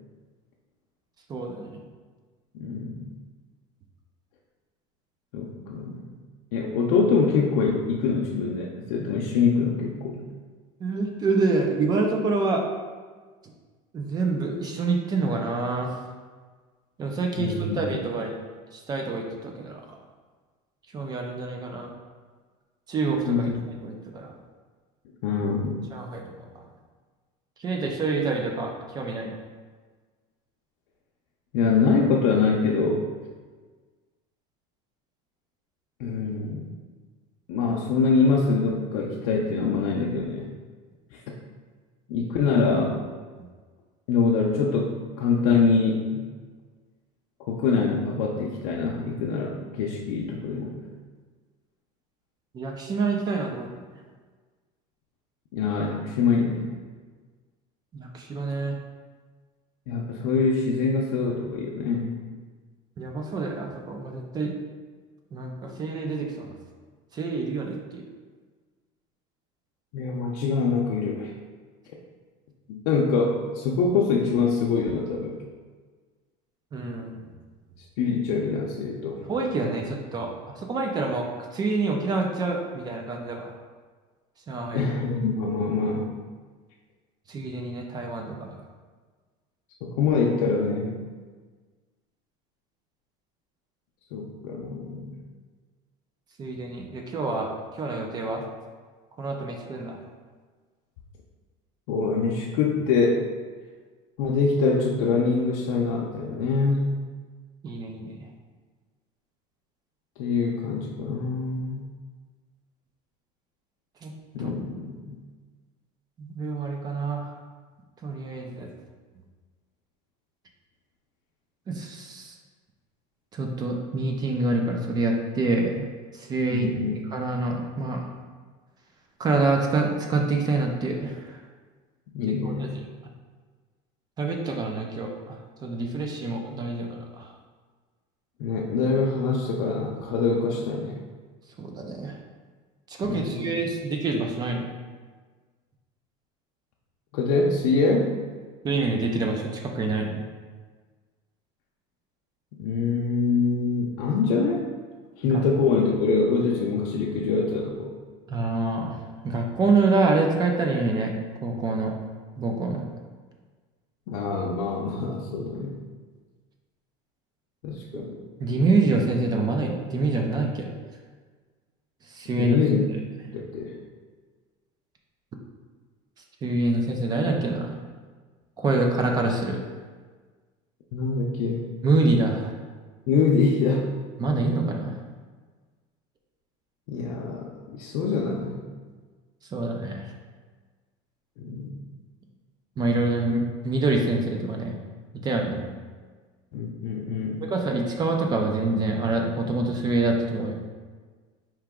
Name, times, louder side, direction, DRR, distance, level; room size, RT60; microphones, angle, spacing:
voice 1, 1.3-1.8 10.8-12.6 13.4-13.5 13.9-16.0 17.0-18.4 18.7-20.0 20.9-21.9 22.9-23.5 23.8-24.3 25.9-26.3 26.5-26.6 27.6-29.3 43.4-43.5 52.5-53.8 57.9-58.8 63.0-64.6 65.3-66.6 67.1-68.1 76.7-77.1 79.2-83.5 84.5-84.8 87.3-88.6 96.4-98.4 99.2-100.0 107.6-108.3 114.0-114.1 114.4-114.5 116.2-117.3 118.0-118.7 121.7-122.4 123.3-125.9 126.1-126.7 127.1-128.1 129.2-131.4 132.4-132.7 134.2-137.3 141.6-142.2 142.9-144.7 148.6-150.2 155.2-155.4 158.3-161.9 162.4-162.9 167.9-168.0 168.4-170.7 172.1-172.6 173.3-173.4 176.4-177.8 178.6-179.6 181.8-182.5 184.2-185.0 189.5-190.1 192.8-194.8 195.1-195.7 197.4-200.6, right 3 dB, 20° right, 2 dB, 0.4 m, -26 dB
voice 2, 2.5-3.1 5.3-6.0 6.5-10.3 17.4-17.8 23.3-23.6 25.2-25.8 31.5-33.1 36.0-36.7 37.5-40.5 41.1-41.2 42.1-43.0 44.1-46.3 47.5-50.9 55.5-56.7 59.9-62.2 69.9-71.3 72.7-75.4 78.0-79.3 84.7-86.1 89.8-91.0 94.1-95.2 101.9-103.2 104.2-106.9 110.2-111.8 114.3-115.2 126.5-127.0 132.1-132.8 138.4-140.9 143.0-143.5 147.1-148.1 152.6-154.7 155.2-157.9 164.1-165.8 167.6-168.2 172.4-172.9 173.3-173.8 180.9-181.6 183.1-183.8 186.9-188.6 191.4-191.8 196.5-197.4, left 4 dB, 80° left, -2 dB, 0.5 m, -24 dB
4.6 x 2.9 x 3.5 m, 1.4 s
cardioid pair, 160°, 19 cm